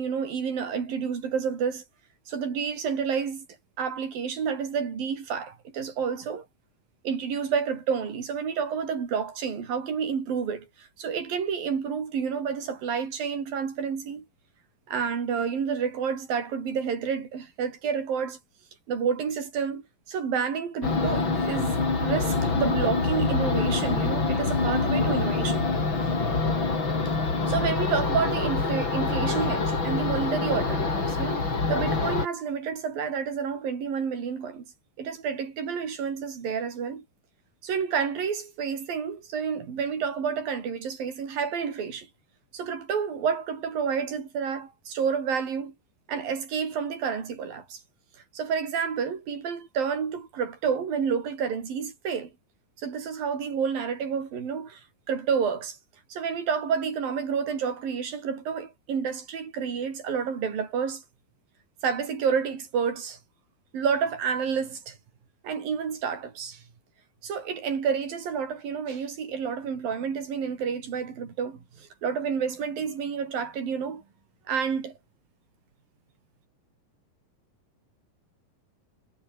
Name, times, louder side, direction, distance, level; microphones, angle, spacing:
voice 1, 0.0-1.8 2.3-3.5 3.8-6.5 7.0-14.3 14.9-18.4 18.9-25.7 27.5-34.7 35.0-37.1 37.6-42.1 42.5-45.7 46.1-47.8 48.3-52.3 52.8-54.8 55.1-55.8 56.1-61.0 61.8-63.2 63.7-65.0 65.4-66.6 67.2-74.0 74.5-75.0, right 6 dB, 80° right, 5.7 m, -29 dB
sound 1, 20.8-32.3, left 4 dB, 35° left, 4.8 m, -26 dB
omnidirectional pair, 4.0 m